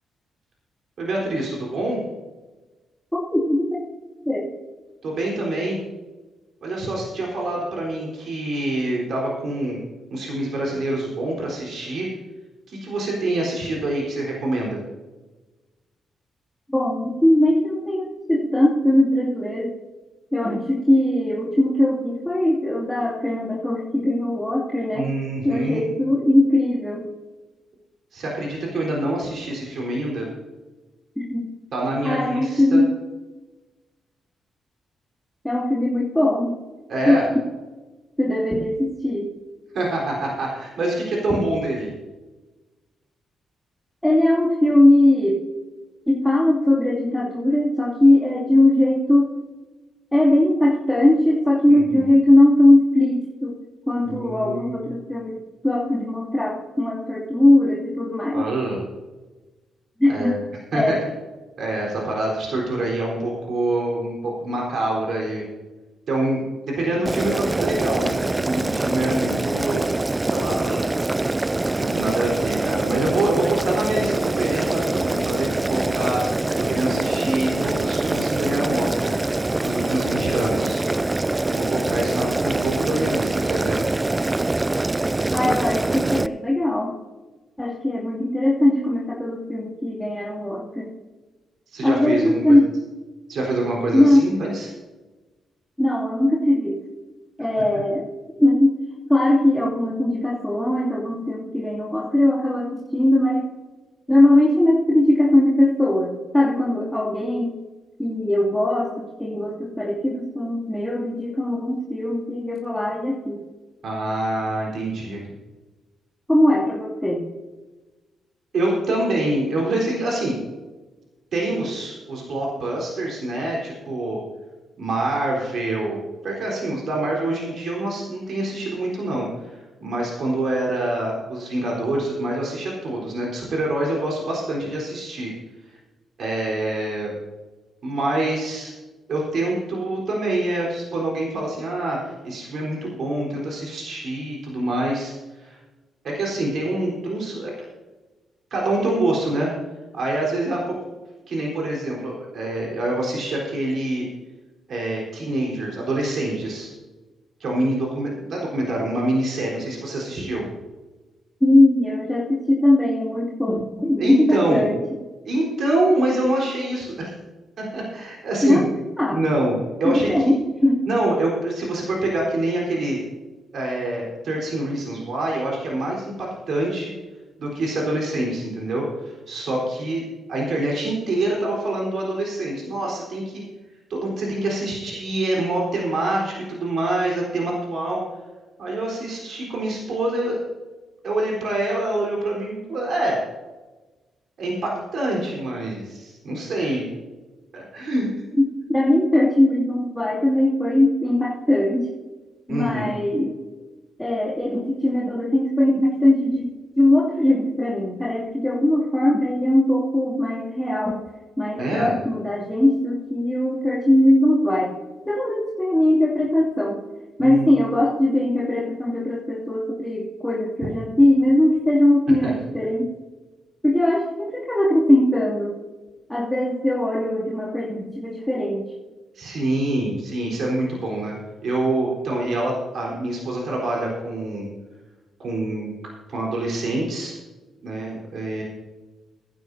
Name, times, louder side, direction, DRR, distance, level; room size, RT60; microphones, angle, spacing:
voice 1, 1.0-2.0 5.0-5.8 6.6-9.8 10.1-12.1 12.7-14.8 24.9-25.8 28.1-30.3 31.7-32.8 36.9-37.2 39.7-41.9 51.7-52.1 54.0-54.8 58.3-58.8 60.1-60.4 60.7-61.0 61.6-65.4 66.1-69.9 70.2-70.9 71.8-79.1 79.6-80.8 81.4-83.8 91.7-92.6 93.3-94.7 97.5-97.6 113.8-115.2 118.5-120.4 121.3-124.2 124.8-126.0 126.2-135.3 136.2-137.1 137.8-138.7 139.1-145.6 146.0-147.7 148.5-149.5 149.9-150.6 151.3-154.0 154.7-156.7 157.4-160.5 164.0-164.6 165.2-167.1 167.6-168.7 169.1-169.5 169.8-170.3 170.9-173.0 173.5-176.9 177.4-180.0 180.3-183.4 183.9-188.0 188.6-190.4 191.0-193.2 194.4-196.9 197.5-198.1 202.5-202.9 211.5-211.9 217.2-217.5 220.6-220.7 222.2-222.3 229.2-231.1 231.4-234.5 235.2-235.7 236.1-237.2 237.6-238.4, right 1 dB, 60° right, -2 dB, 4.0 m, -26 dB
voice 2, 3.3-3.7 4.2-4.5 16.7-19.7 20.3-25.1 25.4-27.1 31.2-31.5 32.0-33.0 35.4-36.6 37.0-37.2 38.2-39.3 44.0-45.4 46.1-49.3 50.1-53.6 53.9-55.4 55.6-58.4 60.0-60.4 60.7-61.0 85.3-86.9 87.6-90.9 91.8-92.7 93.9-94.3 95.8-96.7 97.4-98.0 98.4-98.8 99.1-103.5 104.1-107.6 108.0-113.4 116.3-117.2 161.4-164.8 168.4-168.7 169.0-169.2 169.8-170.9 198.7-201.9 202.5-203.4 204.0-206.5 206.8-211.0 211.4-214.8 215.0-216.8 217.2-222.9 223.6-225.5 226.1-228.6, left 1 dB, 10° left, -5 dB, 2.5 m, -20 dB
Boiling, 67.1-86.3, right 2 dB, 25° right, 0.4 m, -24 dB
21.0 x 10.5 x 2.7 m, 1.2 s
hypercardioid pair, 40°, 0 cm